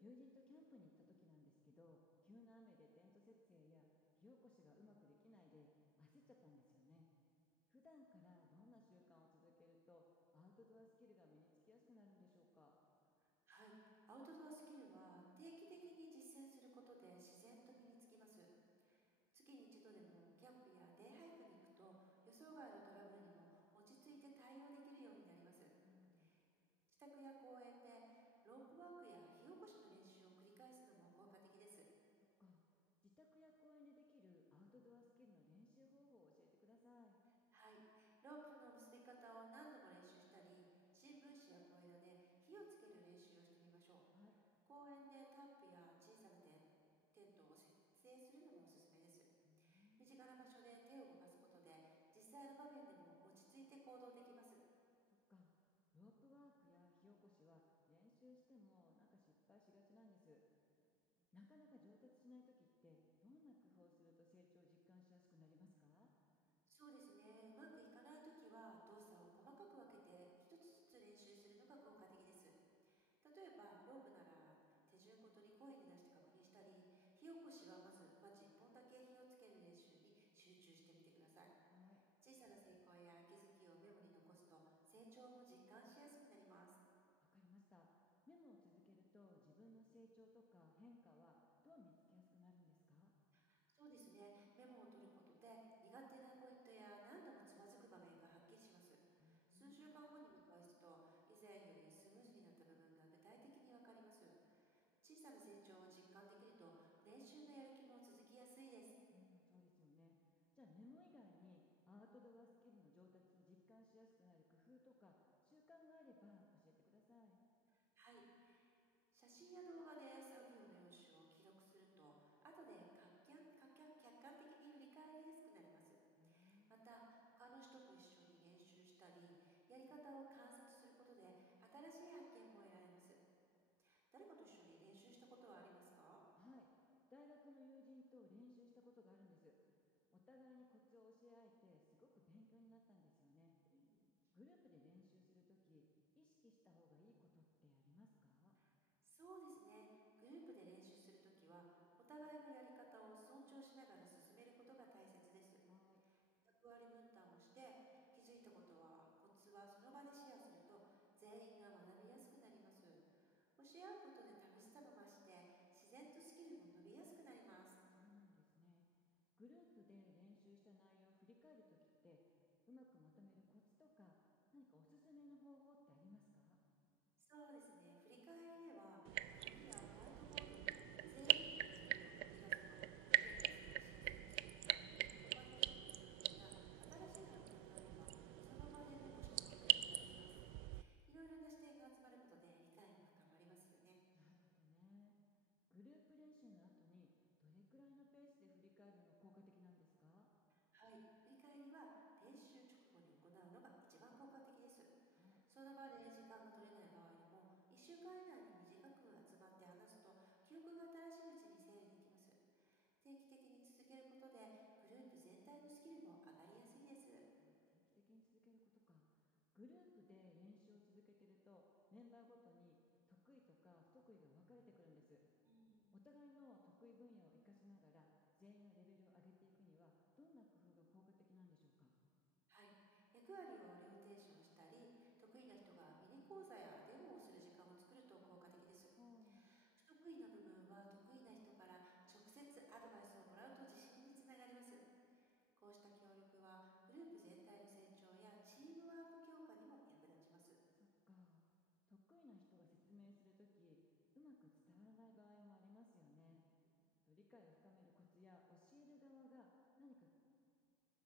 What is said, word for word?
友人とキャンプに行った時なんですけど、急な雨でテント設営や火起こしがうまくできないで焦っちゃったんですよね。普段からどんな習慣を続けるとアウトドアスキルが身につきやすくなるんでしょうか？はい、アウトドアスキルは定期的に実践することで自然と身につきます。月に一度でもキャンプやデイハイクに行くと予想外のトラブルにも落ち着いて対応できるようになります。自宅や公園でロープワークや火起こしの練習を繰り返すのも効果的です。そっか。自宅や公園でできるアウトドアスキルの練習方法を教えてください。はい、ロープの結び方を何度も練習したり、新聞紙や小枝で火をつける練習をしてみましょう。はい、公園でキャンプや小さなテンテントを設営するのもおすすめです。身近な場所で手を動かすことで実際の場面でも落ち着いて行動できます。そっか。ロープワークや火起こしは練習してもなんか失敗しがちなんです。なかなか上達しない時ってどんな工夫をすると成長を実感しやすくなりますか？そうですね。うまくいかないときは動作を細かく分けて一つずつ練習するのが効果的です。例えばロープなら手順ごとに声に出して確認したり、火起こしはまずバチいっぽんだけ火をつける練習に集中してみてください。はい、小さな成功や気づきをメモに残すと成長も実感しやすくなります。わかりました。メモを続けると自分の成長とか変化はどう見つけやすくなるんですか？そうですね。メモを取ることで苦手なポイントや何度もつまずく場面がはっきりします。数週間後に見返すと以前よりスムーズになった部分が具体的にわかります。小さな成長を実感できると練習のやる気も続きやすいです。うん、そうですよね。じゃあメモ以外にアウトドアスキルの上達を実感しやすくなる工夫とか習慣があれば教えてください。はい。写真や動画で作業の様子を記録すると後で客観客観客観的に振り返りやすくなります。また他の人と一緒に練習したりやり方を観察することで新しい発見も得られます。誰かと一緒に練習したことはありますか？はい。大学の友人と練習したことがあるんです。お互いにコツを教え合えてすごく勉強になったんですよね。グループで練習するとき意識した方がいいことってありますか？そうですね。グループで練習するときはお互いのやり方を尊重しながら進めることが大切です。役割分担をして気づいたことはコツはその場でシェアすると全員が学びやすくなります。教え合うことで楽しさも増して自然とスキルも伸びやすくなります。そうなんですね。グループで練習した内容を振り返るときってうまくまとめるコツとか何かおすすめの方法ってありますか？そうですね。振り返りでは紙やホワイトボードに全員が自分の書き出すのを新しい発見があればその場でメモしておくことができます。いろいろな視点が集まることで理解も深まりますよね。なるほどね。グループ練習の後にどれくらいのペースで振り返るのが効果的なんですか？はい。振り返りは練習直後に行うのが一番効果的です。その場で時間が取れない場合でもいっしゅうかん以内に短く集まって話すと記憶が新しいうちに整理できます。定期的に続けることでグループ全体のスキルも上がりやすいです。定期的に続けることか。グループで練習を続けているとメンバーごとに得意とか不得意が分かれてくるんです。お互いの得意分野を生かしながら全員のレベルを上げていくにはどんな工夫が効果的なんでしょうか？はい。役割をローテーションしたり得意な人がミニ講座やデモをする時間を作ると効果的です。うん、不得意な部分は得意な人から直接アドバイスをもらうと自信につながります。こうした協力はグループ全体の成長やチームワーク強化にも役立ちます。そっか。得意な人が説明するときうまく伝わらない場合もありますよね。理解を深めるコツや教える側が何か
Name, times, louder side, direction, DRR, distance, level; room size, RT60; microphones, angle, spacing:
voice 1, 0.0-3.9 4.2-5.7 6.0-7.1 7.7-10.0 10.3-12.7 25.8-26.3 32.4-32.6 33.0-37.2 44.1-44.4 49.4-50.1 55.1-55.5 55.9-60.4 61.3-66.1 81.7-82.0 87.2-93.1 99.2-100.0 109.1-110.1 110.5-117.4 126.2-126.7 136.4-136.7 137.1-139.5 140.1-143.5 144.3-145.8 146.2-148.6 155.6-156.0 167.9-168.9 169.4-171.8 172.0-172.2 172.7-174.1 174.5-176.6 184.6-185.2 194.1-195.1 195.7-197.1 197.4-200.3 205.2-205.4 217.4-221.6 221.9-222.8 223.1-225.2 225.9-228.1 228.4-231.9 239.0-239.6 250.7-251.4 251.9-253.8 254.1-256.4 257.1-260.1, left 2 dB, 10° left, -1 dB, 1.0 m, -66 dB
voice 2, 13.5-18.5 18.8-19.0 19.3-25.7 26.2-26.4 27.0-31.9 37.5-44.0 44.7-46.6 47.1-49.2 49.6-54.6 66.7-72.5 72.8-74.5 74.9-81.5 82.2-86.7 93.3-108.9 118.0-118.7 119.1-126.0 126.2-133.2 133.8-136.2 143.7-144.0 148.6-148.7 149.0-155.6 156.0-167.7 177.3-180.8 181.1-184.4 184.8-185.6 185.9-190.3 190.7-194.3 200.7-201.0 201.2-217.2 225.4-225.9 232.5-238.9 239.2-244.8 245.1-250.6, right 2 dB, 20° right, 0 dB, 2.6 m, -61 dB
sound 1, 179.0-190.8, right 16 dB, 50° right, 0.4 m, -43 dB
13.0 x 10.5 x 8.0 m, 2.5 s
cardioid pair, 170°, 12 cm